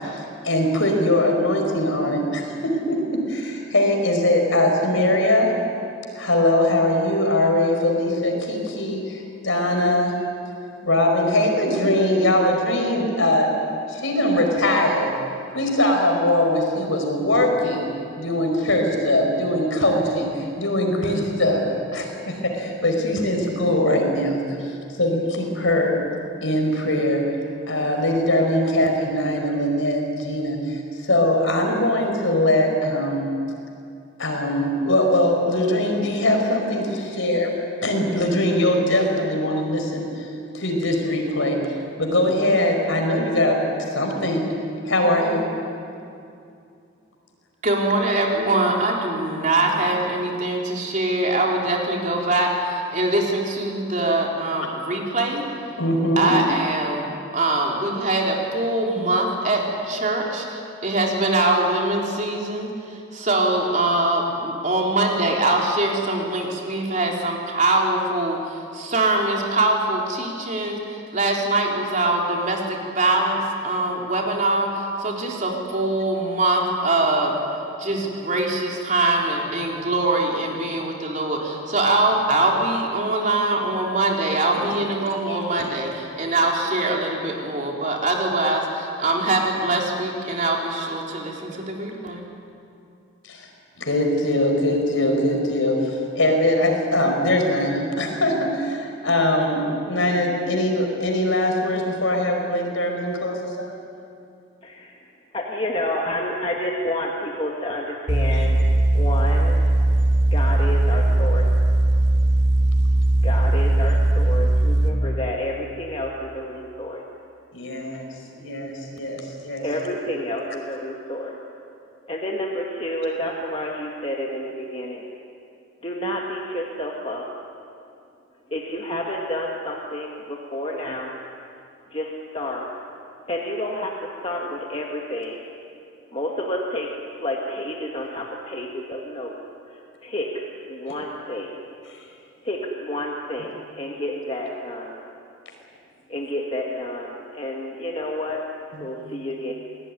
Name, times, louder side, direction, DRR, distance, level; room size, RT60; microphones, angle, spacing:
voice 1, 0.0-5.5 6.2-10.1 10.8-13.5 13.9-15.1 15.5-17.9 18.2-24.6 25.0-26.0 26.4-27.2 27.7-33.3 34.2-37.5 37.8-40.1 40.5-41.6 42.0-44.5 44.9-45.5 55.8-56.4 85.3-85.4 93.3-93.5 93.8-103.8 108.3-108.4 117.5-118.1 118.3-119.7 148.7-148.9, left 1 dB, 85° left, 3 dB, 5.0 m, -21 dB
voice 2, 47.6-55.4 56.2-77.4 77.8-92.2, right 2 dB, 40° right, 0 dB, 3.8 m, -23 dB
voice 3, 104.6-105.0 105.3-108.6 108.9-109.6 110.3-111.4 113.2-117.0 119.6-121.4 122.1-125.1 125.8-127.3 128.5-131.1 131.9-132.6 133.3-135.5 136.1-136.9 137.2-139.4 139.7-141.5 142.4-145.0 146.1-148.4 148.8-149.5, left 1 dB, 30° left, -2 dB, 1.9 m, -29 dB
sound 1, 108.1-114.9, right 1 dB, 65° right, 2.2 m, -18 dB
27.5 x 18.5 x 9.9 m, 2.5 s
head